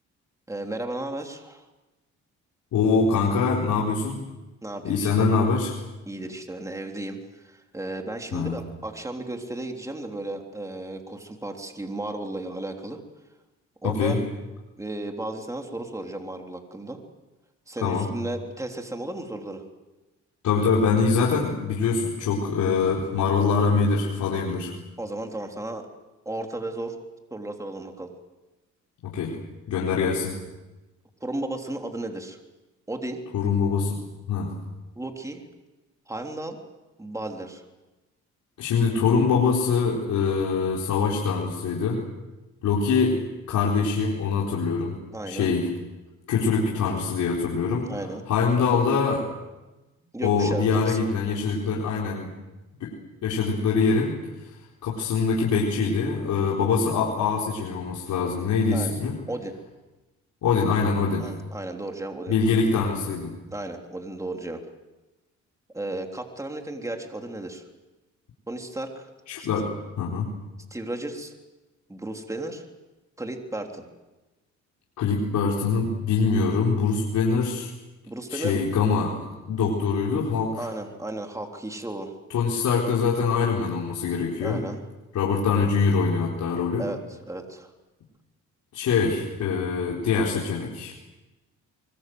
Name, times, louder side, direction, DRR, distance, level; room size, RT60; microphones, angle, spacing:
voice 1, 0.5-1.6 4.6-5.3 6.0-13.0 13.8-14.2 14.8-17.0 17.7-19.6 25.0-25.9 26.2-27.0 27.3-28.1 31.2-32.4 32.9-33.2 34.9-35.4 36.1-36.6 37.0-37.6 45.1-45.5 47.8-48.2 50.1-51.0 58.7-58.9 59.3-59.5 61.2-62.3 63.5-64.6 65.7-67.6 68.5-69.1 69.4-69.5 70.7-71.3 71.9-72.7 73.2-73.8 78.1-78.6 80.6-82.1 84.4-84.8 86.8-87.7, right 2 dB, 10° right, 3 dB, 3.4 m, -34 dB
voice 2, 2.7-4.2 4.8-5.8 8.3-8.6 13.8-14.2 17.8-18.1 20.4-24.7 29.0-29.4 29.7-30.4 33.3-34.0 34.3-34.5 38.6-42.0 42.6-43.2 43.5-45.0 45.3-45.7 46.3-47.9 48.3-49.3 50.2-52.3 52.8-53.0 53.2-54.2 54.4-54.6 54.8-59.2 60.4-61.3 62.3-63.3 69.3-70.3 75.0-77.7 78.3-80.6 82.3-84.6 85.1-86.9 88.7-90.9, left 5 dB, 75° left, -3 dB, 4.4 m, -24 dB
24.5 x 23.0 x 7.9 m, 1.1 s
cardioid pair, 90°, 30 cm